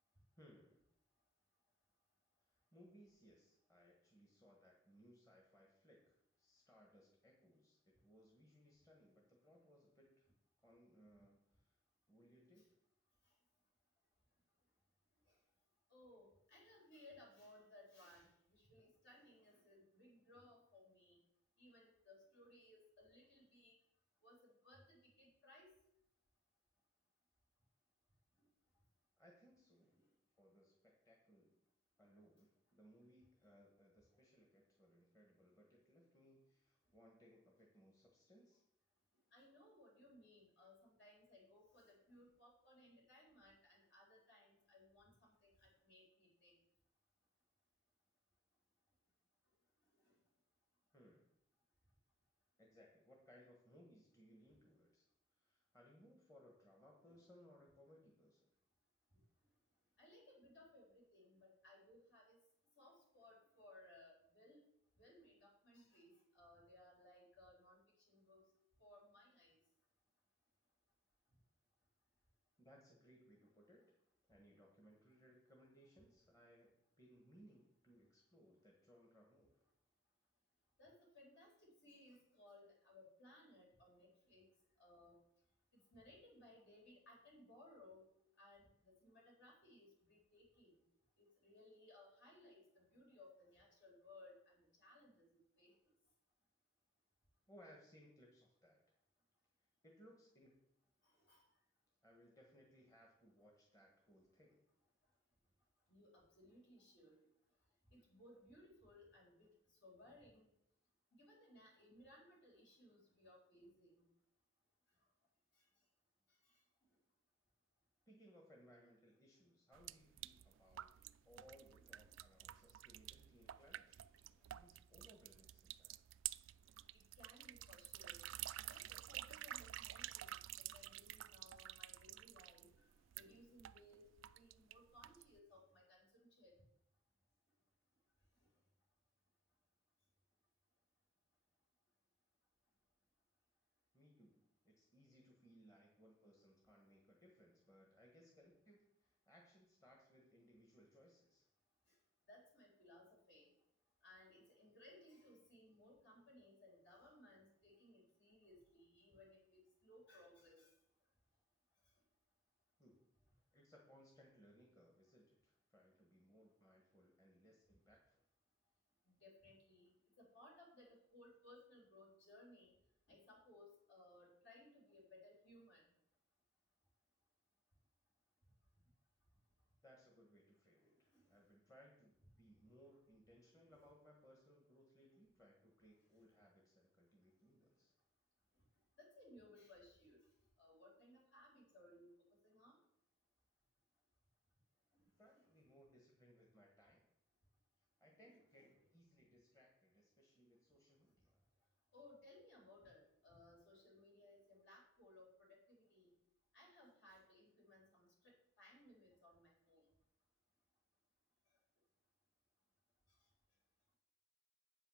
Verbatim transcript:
Hmm. Movies, yes. I actually saw that new sci fi flick, Stardust Echoes. It was visually stunning, but the plot was a bit convoluted. Oh, I have heard about that one. Visually stunning is a big draw for me. Even if the story is a little weak, was it worth the ticket price? I think so. For the spectacle alone, the movie, uh, uh, the special effects were incredible, but it left me wanting a bit more substance. I know what you mean. Uh, sometimes I go for the pure popcorn entertainment, and other times I want something that make me think. Hmm. Exactly. What kind of movies do you lean towards? Are you more for a drama person or a comedy person? I like a bit of everything, but I do have a s- soft spot for uh, well, well-made documentaries. Uh, they are like uh, non-fiction books for my eyes. That's a great way to put it. Any documentary recommendations? I've been meaning to explore that genre more. There's a fantastic series called Our Planet on Netflix. Uh, it's narrated by David Attenborough, and the cinematography is breathtaking. It really uh, highlights the beauty of the natural world and the challenges it faces. Oh, I've seen clips of that. It looks in. I will definitely have to watch that whole thing. You absolutely should. It's both beautiful and bit sobering, given the na- environmental issues we are facing. Speaking of environmental issues, how do you feel about all the talk around sustainability in climate change? It feels overwhelming sometimes. It can be for sure. I try to focus on the small things that I do in uh, my daily life, reducing waste, being more conscious of my consumption. Me too. It's easy to feel like one person can't make a difference, but I guess collective action starts with individual choices. That's my philosophy. And it's encouraging to see more companies and governments taking it seriously, even if it's slow progress. Hmm. It's a constant learning curve, isn't it? Trying to be more mindful and less impactful. Definitely. It's a part of that whole personal growth journey, I suppose, uh, trying to be a better human. That's a good way to frame it. I've been trying to be more intentional about my personal growth lately, trying to break old habits and cultivate new ones. That's a noble pursuit. Uh, what kind of habits are you focusing on? I'm trying to be more disciplined with my time. I tend to get easily distracted, especially with social media. Oh, tell me about it. Uh, social media is a black hole of productivity. I have had to implement some strict time limits on my phone.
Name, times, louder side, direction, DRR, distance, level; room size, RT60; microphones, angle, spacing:
voice 1, 0.4-0.8 2.4-10.3 10.6-11.8 12.1-12.7 29.2-29.9 30.3-31.5 32.0-38.6 50.9-51.2 52.6-55.0 55.4-58.5 72.6-73.9 74.3-76.7 77.0-79.6 97.5-98.8 99.8-100.5 102.0-104.6 118.1-120.9 121.2-126.0 143.9-151.4 162.8-163.0 163.5-168.2 179.8-187.9 195.2-197.0 198.0-201.4, equal, 15° left, -1 dB, 1.5 m, -67 dB
voice 2, 15.9-21.2 21.6-23.7 24.2-25.8 29.9-30.1 39.3-46.6 50.0-50.2 57.1-57.2 59.1-59.2 60.0-62.4 62.8-64.6 65.0-68.5 68.8-69.6 80.8-84.5 84.8-85.2 85.7-88.1 88.4-90.8 91.2-95.3 95.6-95.7 101.0-101.5 105.9-107.2 107.9-110.5 111.2-114.1 115.5-115.7 116.4-116.6 121.0-121.1 121.8-122.2 123.9-124.5 126.6-128.3 128.6-134.1 134.3-136.6 138.4-138.5 151.9-152.0 152.3-153.5 154.0-160.7 169.0-172.7 173.1-175.8 180.8-181.4 182.6-182.7 183.5-183.8 186.1-186.3 189.0-190.3 190.6-192.8 194.9-195.5 198.1-198.3 198.6-198.7 201.9-206.1 206.5-209.8 213.1-213.2, left 1 dB, 60° left, -2 dB, 4.1 m, -64 dB
sound 1, 119.7-135.4, right 14 dB, 75° right, 0.3 m, -51 dB
8.3 x 5.7 x 7.1 m, 0.75 s
head